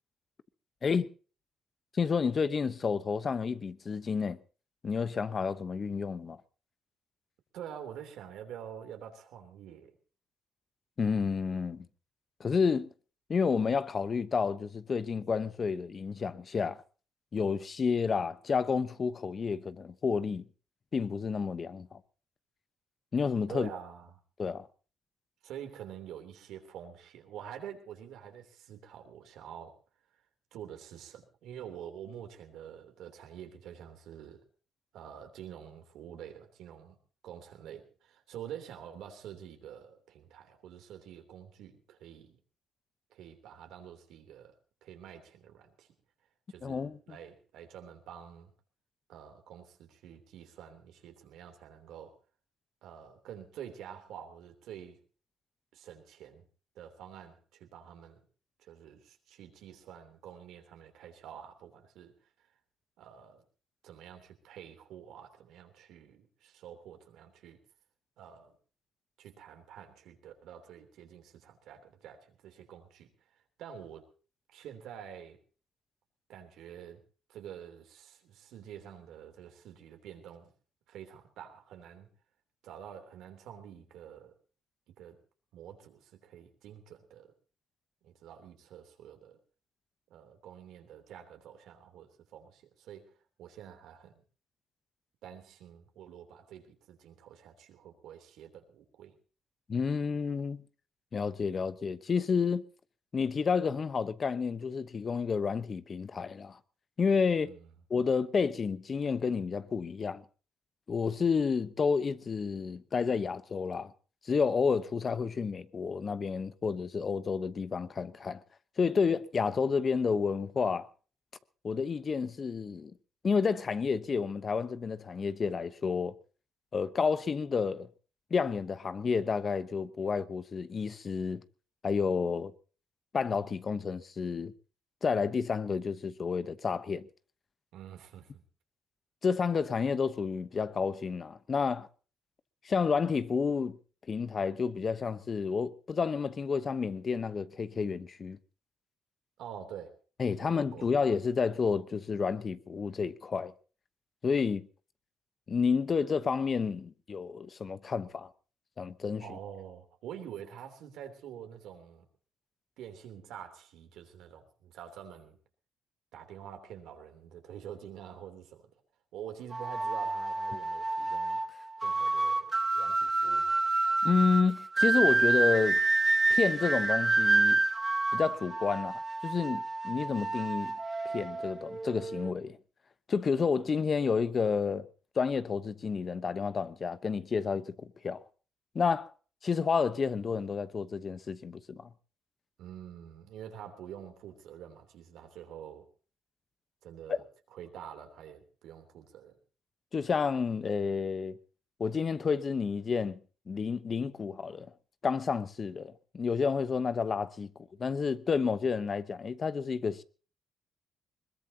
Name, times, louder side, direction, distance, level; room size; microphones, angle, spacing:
voice 1, 1.9-4.4 4.8-6.4 11.0-11.9 12.4-12.9 13.3-16.8 17.3-20.5 20.9-22.0 23.1-23.7 24.4-24.7 46.6-47.0 99.7-100.6 101.1-102.6 103.1-106.6 107.0-107.5 107.9-110.2 110.9-113.9 114.2-118.4 118.8-120.9 121.6-122.9 123.2-126.1 126.7-127.9 128.3-131.4 131.8-132.5 133.1-134.5 135.0-137.1 139.2-141.9 142.6-143.8 144.1-148.4 150.2-153.5 154.2-154.7 155.5-158.3 158.8-159.2 174.0-175.8 176.3-177.6 178.1-180.8 181.1-182.6 183.1-184.9 185.2-188.2 188.7-189.1 189.4-191.9 197.1-197.2 199.9-201.4 201.8-203.2 203.5-204.7 205.0-207.5 207.8-210.0, left 5 dB, 40° left, 1.0 m, -30 dB
voice 2, 7.5-10.0 23.5-24.2 25.4-29.8 30.1-30.2 30.5-34.4 34.9-37.0 37.2-42.4 43.1-44.5 44.8-45.9 46.5-48.5 49.1-52.1 52.8-55.0 55.7-56.5 56.7-58.2 58.6-62.1 63.0-63.4 63.8-67.6 68.2-68.6 69.2-73.1 73.6-74.1 74.5-75.4 76.3-77.0 77.3-80.5 80.9-82.1 82.6-84.3 85.0-85.2 85.5-87.3 88.0-89.4 90.1-93.1 93.4-94.2 95.2-99.1 107.4-107.7 137.7-138.4 149.4-149.9 150.3-150.9 159.2-162.0 162.8-165.4 166.1-168.7 169.1-171.4 171.8-173.6 192.6-195.9 196.8-197.2 197.5-199.4, right 9 dB, 85° right, 3.2 m, -47 dB
sound 1, 169.5-182.3, right 3 dB, 20° right, 1.3 m, -28 dB
21.5 x 21.0 x 2.9 m
cardioid pair, 90°, 0 cm